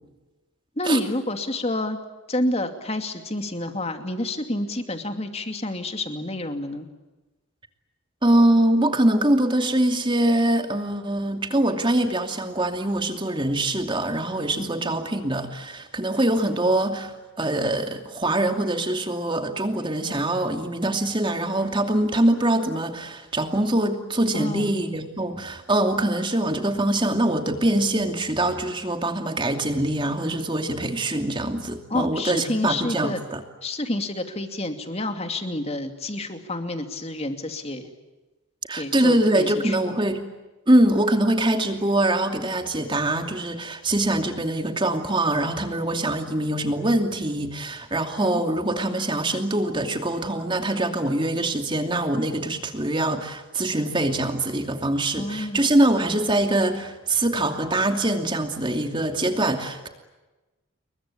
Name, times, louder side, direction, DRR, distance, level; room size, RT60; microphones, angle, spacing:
voice 1, 0.8-2.0 2.3-6.9 14.6-15.1 24.3-24.8 31.9-33.2 33.6-37.9 38.7-39.8 48.2-48.8 55.2-55.7, left 1 dB, 30° left, 6 dB, 2.7 m, -29 dB
voice 2, 8.2-33.4 38.7-40.2 40.7-59.9, right 1 dB, 20° right, 6 dB, 2.6 m, -23 dB
29.0 x 23.0 x 8.6 m, 1.1 s
head